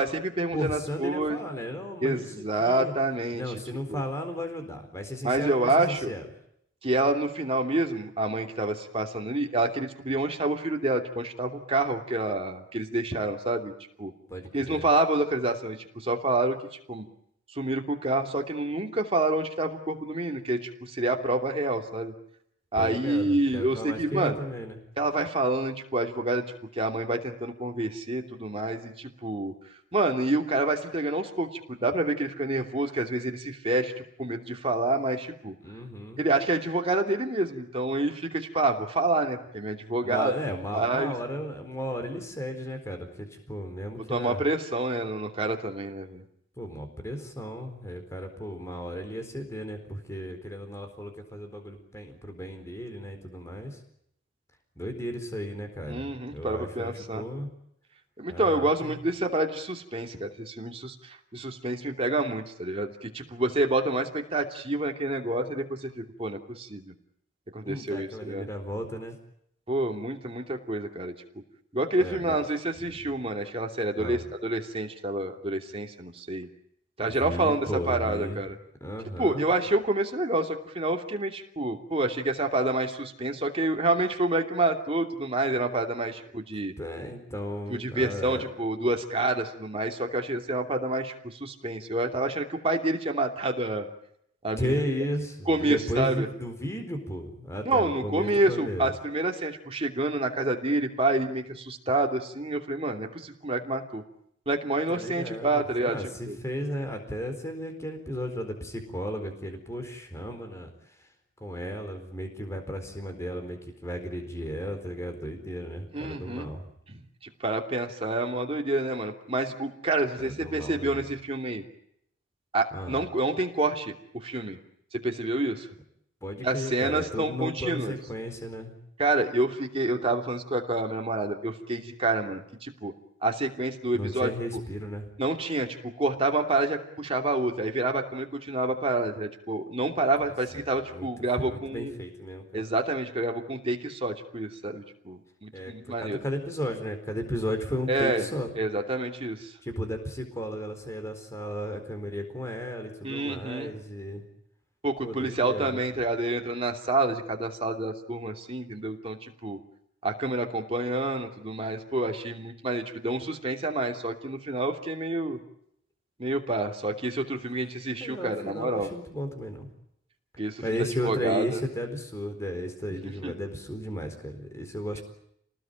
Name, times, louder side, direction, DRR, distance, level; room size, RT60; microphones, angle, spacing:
voice 1, 0.0-1.4 2.0-3.4 3.9-4.0 5.2-6.1 6.8-13.7 14.0-14.1 14.5-16.6 16.9-17.0 17.5-22.1 22.7-24.4 25.0-26.4 26.7-29.5 29.9-33.9 34.2-35.5 36.2-40.3 40.7-41.1 44.1-46.2 55.9-57.2 58.2-66.9 67.5-68.5 69.7-71.1 71.7-76.5 77.0-78.5 79.2-86.7 87.7-93.9 94.4-94.8 95.5-96.3 97.6-104.0 104.5-106.0 106.3-106.4 115.9-116.5 116.9-117.0 117.4-121.6 122.5-124.6 124.9-125.7 126.4-127.9 129.0-132.9 133.2-134.6 135.2-141.9 142.5-146.2 147.9-148.3 148.6-149.5 153.0-153.7 154.8-159.6 160.0-165.4 166.2-168.9 170.4-171.6 173.2-173.3, right 2 dB, 30° right, 3 dB, 2.8 m, -28 dB
voice 2, 0.5-2.9 3.3-6.3 14.3-14.8 22.7-24.8 35.6-36.2 40.0-44.4 46.6-53.8 54.8-56.0 56.3-57.5 58.3-59.0 67.7-69.2 72.0-72.4 72.9-73.0 74.0-74.2 77.0-78.4 78.8-79.5 86.8-88.4 94.6-98.9 104.9-110.7 111.4-116.7 120.2-121.1 122.7-123.0 126.2-128.7 133.9-135.1 140.2-141.1 141.4-142.7 145.5-148.5 149.6-154.2 155.0-155.9 168.0-169.7 170.6-175.0, equal, 15° left, 6 dB, 4.2 m, -34 dB
29.0 x 19.5 x 9.0 m, 0.73 s
head